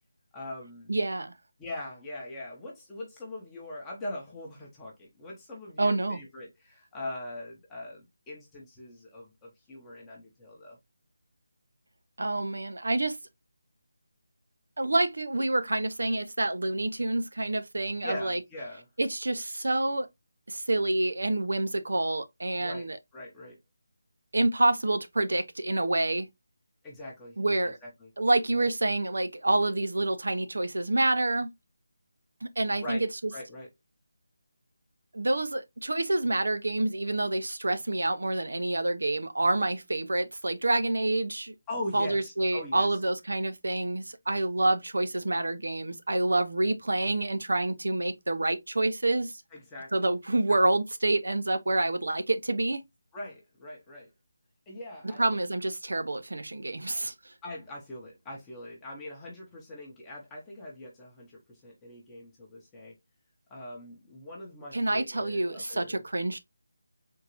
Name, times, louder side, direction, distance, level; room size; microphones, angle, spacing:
voice 1, 0.3-1.0 1.6-10.8 18.0-18.8 22.6-22.9 23.1-23.6 26.8-27.4 27.6-28.1 32.8-33.0 33.3-33.7 41.7-42.9 49.5-50.1 50.5-50.6 53.1-54.1 54.7-55.2 57.4-63.0 63.5-66.0, left 1 dB, 10° left, 0.6 m, -41 dB
voice 2, 0.9-1.3 5.8-6.2 12.2-13.2 14.8-18.4 19.0-20.1 20.5-23.0 24.3-26.3 27.4-27.8 28.2-31.5 32.4-33.1 35.1-41.5 41.9-49.3 49.9-52.8 55.2-57.1 64.7-66.4, right 2 dB, 85° right, 0.7 m, -27 dB
3.7 x 2.5 x 2.9 m
figure-of-eight pair, 175°, 0 cm